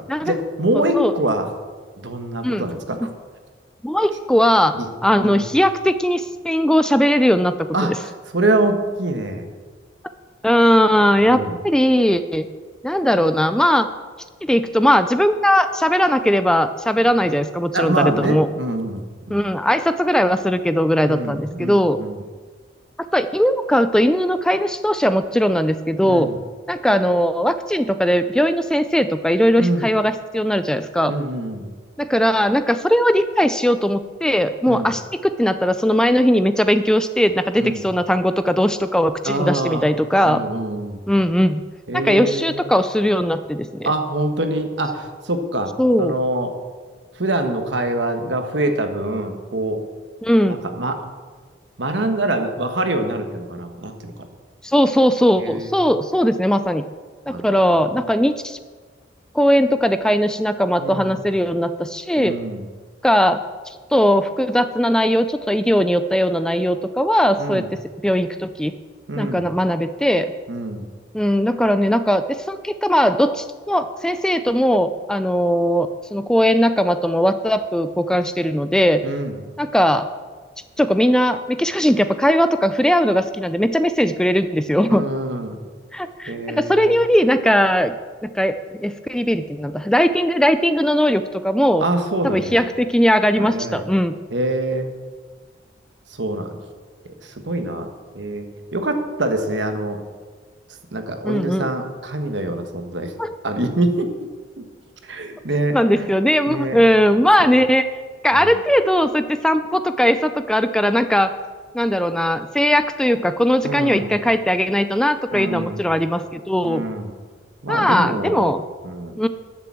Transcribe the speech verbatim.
なじゃ、るもう一個ほど。はどんなうん。ことなんですか？もう一個は、うん。あの、飛躍的にスペイン語を喋れるようになったことであ、す。それは大きいね。うーん、やっぱうん。り、なんだろうな。まあ、一人で行くと、まあ、自分が喋らなければ喋らないじゃないですか。もちあ、ろん誰まあね。うとも。ん。うん、挨拶ぐらいはするけど、ぐらいだうん。ったんですけうん。うど、ん。あと、犬を飼うと、犬の飼い主同士はもちろんなんですけうん。ど、なんかあの、ワクチンとかで病院の先生とかいろいろうん。会話が必要になるじゃないですうん。うか。ん。だから、なんかそれを理解しようと思って、もう明日うん。行くってなったら、その前の日にめっちゃ勉強して、なんか出てきそうなうん。単語とか動詞とかを口に出してみたりとああ、か、うん。うんうん。えなんか予習とかをえ、するようになってですね。あ、本当に、あ、そっか。そその、普段の会話が増えた分、こう。う、なんか、うん。ま、学んだら分かるようになるっていうのかな。なんていうのかな。そうそうそう、そう、えそうですね、まさに。だなるから、なんほど。か日、公園とかで飼い主仲間と話せうん。るようになったうし、ん。か、ちょっと複雑な内容、ちょっと医療によったような内容とかは、そうやってうん。病院行くとき、なんかなうん。学べて、うん。うん、だからね、なんか、で、その結果、まあ、どっちも、先生とも、あのーその講演仲間とも WhatsApp 交換してるのうん。うで、ん。なんか、ちょちょこみんな、メキシコ人ってやっぱ会話とか触れ合うのが好きなんで、めっちゃメッセージくれるんですよ。うん。なんかそれにより、なんか、なんか、エスクリビリティなんだ。ライティング、ライティングの能力とかも、あ、そう多分飛躍なんだ。的に上がりました。うえん。え、そうなんです。えすごいな。えー、よかったですね。あの、なんか、お犬うんうん。さん、神のような存在、ある意味。なんで、ですよね。ね、うん。まあね、ある程度、そうやって散歩とか餌とかあるから、なんか、なんだろうな、制約というか、この時う間には一回ん、帰ってあげないとな、とうかいうのはもちろんあん、りますけうど、ん。まあでまあ、でも、も、うも、ん。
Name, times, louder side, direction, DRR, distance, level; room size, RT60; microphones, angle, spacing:
voice 1, 0.2-1.5 2.0-3.1 4.7-4.9 5.2-5.5 7.7-9.5 11.2-11.6 17.7-19.4 21.0-22.2 26.0-26.4 29.6-29.9 31.1-31.7 34.7-34.9 37.6-37.8 39.2-39.8 40.2-41.0 41.9-42.7 43.8-45.7 46.0-46.5 47.2-49.8 50.5-51.1 51.8-54.3 55.4-55.7 57.3-57.7 60.8-61.2 62.2-62.6 67.4-67.7 69.1-69.5 70.5-70.9 79.0-79.3 84.9-85.6 86.3-87.0 91.8-92.7 93.4-93.8 94.3-94.9 96.2-96.6 97.2-100.0 100.9-103.1 103.4-104.1 104.6-104.7 105.0-106.1 106.5-106.8 108.3-108.5 113.6-114.1 115.3-115.9 116.6-117.1 117.6-118.5 118.8-119.2, right 1 dB, 75° right, 6 dB, 1.3 m, -25 dB
voice 2, 0.8-1.1 2.4-2.6 3.8-4.7 5.0-8.0 10.4-12.5 12.8-13.9 14.4-18.5 19.3-22.0 23.1-26.3 26.7-31.1 32.0-40.4 41.1-41.6 41.9-43.9 45.8-46.2 50.2-50.6 54.6-56.8 57.3-58.6 59.3-62.4 63.0-63.4 63.9-68.7 69.2-70.3 71.1-79.0 79.6-80.1 80.8-85.1 85.9-87.9 88.2-91.8 92.2-94.2 101.2-101.7 103.2-103.4 105.7-107.9 108.2-111.3 111.7-116.8 117.7-118.6 119.2-119.3, equal, 5° left, 11 dB, 0.3 m, -19 dB
11.0 x 6.9 x 7.5 m, 1.5 s
head